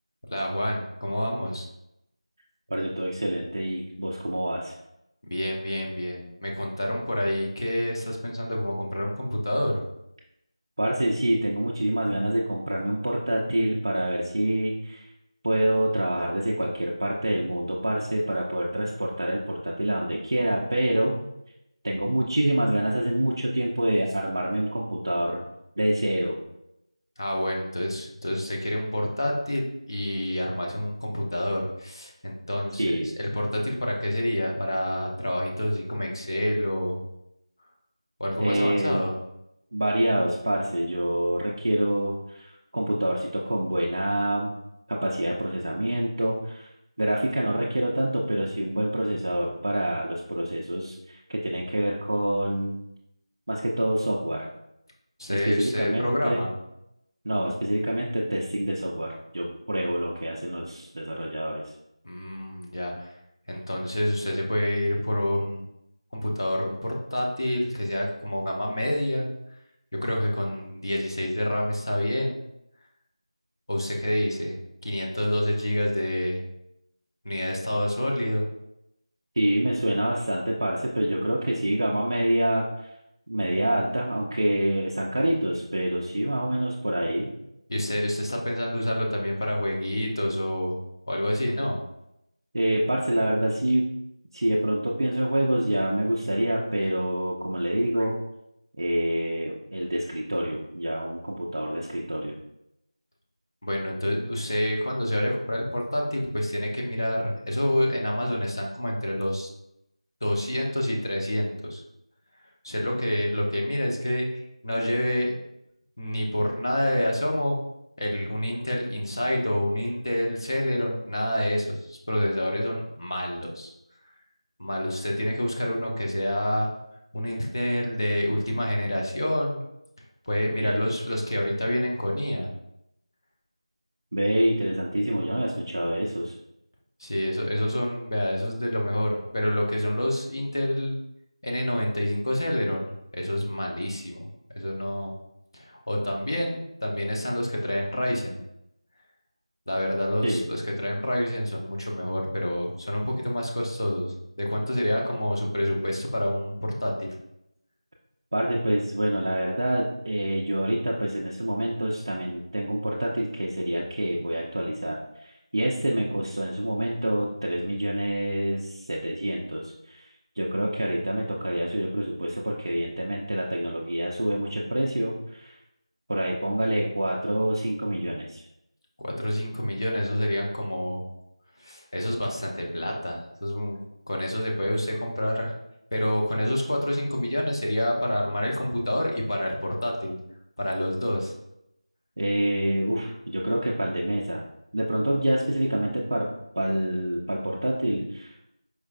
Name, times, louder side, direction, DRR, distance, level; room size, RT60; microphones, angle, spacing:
voice 1, 0.3-1.7 5.2-9.8 27.2-37.0 38.2-39.1 55.2-56.5 62.0-63.1 63.5-65.6 66.1-69.3 70.0-72.4 73.7-74.5 74.8-76.4 77.2-78.5 87.7-90.8 91.1-91.8 103.6-109.5 110.2-111.8 112.6-114.3 114.6-115.3 116.0-117.6 118.0-123.7 124.6-126.7 127.1-129.6 130.3-132.5 137.0-140.9 141.4-144.3 144.6-145.1 145.5-148.4 149.7-156.5 156.8-157.1 179.0-181.0 181.6-183.8 184.1-185.5 185.9-190.2 190.6-191.3, left 1 dB, 40° left, -1 dB, 0.6 m, -27 dB
voice 2, 2.7-4.7 10.8-15.1 15.4-21.2 21.8-25.5 25.8-26.4 32.8-33.1 38.4-39.0 39.7-44.5 44.9-46.7 47.0-52.8 53.5-54.5 55.3-56.4 57.2-61.7 79.4-82.9 83.3-87.3 92.5-93.9 94.3-98.2 98.8-102.4 130.6-130.8 134.1-136.3 150.2-150.5 158.3-170.1 170.4-175.6 176.1-178.4 192.2-194.4 194.7-196.3 196.6-198.5, right 1 dB, 40° right, -3 dB, 0.3 m, -26 dB
4.4 x 2.3 x 2.4 m, 0.83 s
figure-of-eight pair, 175°, 3 cm